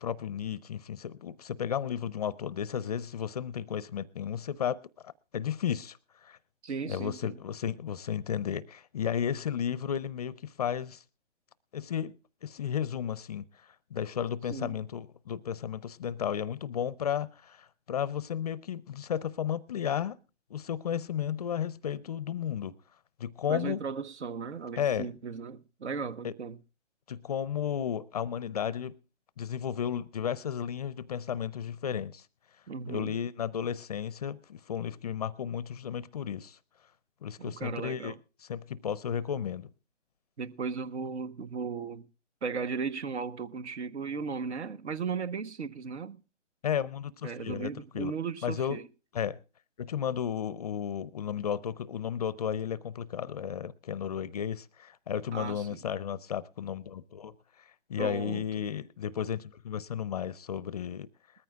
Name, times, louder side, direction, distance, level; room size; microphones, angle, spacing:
voice 1, 0.0-4.8 5.0-6.0 6.2-6.4 6.9-11.0 11.7-12.2 12.4-13.5 13.9-20.2 20.5-22.7 23.2-23.8 24.8-25.1 26.2-26.3 27.1-29.0 29.4-32.2 32.9-36.6 37.2-38.1 38.5-39.7 46.6-48.1 48.4-48.8 49.1-49.4 49.8-57.3 57.9-61.1, left 8 dB, 30° left, 0.5 m, -33 dB
voice 2, 6.6-7.4 14.5-14.8 23.5-26.6 32.7-33.2 37.4-38.2 40.4-42.0 42.4-46.2 47.2-48.9 55.3-55.8 58.0-58.4, right 5 dB, 65° right, 1.2 m, -36 dB
20.5 x 14.0 x 2.4 m
hypercardioid pair, 145°, 37 cm